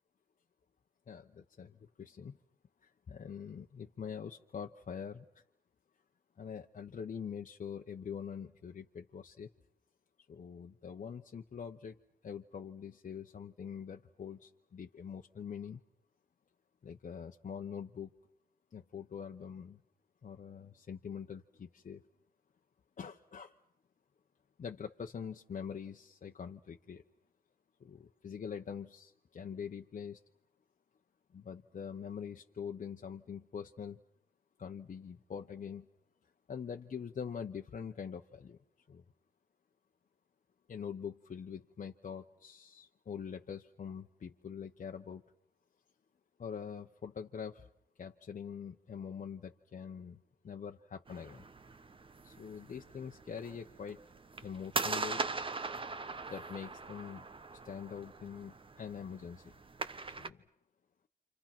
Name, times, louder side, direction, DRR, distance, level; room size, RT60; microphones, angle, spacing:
voice 1, 1.1-2.4 2.8-5.4 6.4-9.5 10.3-15.8 16.8-18.1 18.7-19.8 20.2-22.0 23.0-23.5 24.6-27.0 27.8-30.2 31.3-34.0 34.6-35.9 36.5-38.6 38.9-39.0 40.7-45.2 46.4-47.7 48.0-51.4 52.2-54.0 54.4-55.2 56.3-59.5 60.2-60.4, left 7 dB, 55° left, 3 dB, 1.0 m, -44 dB
sound 1, 51.1-60.3, right 4 dB, 35° right, 1.1 m, -41 dB
29.5 x 27.0 x 6.0 m, 0.77 s
cardioid pair, 80°, 16 cm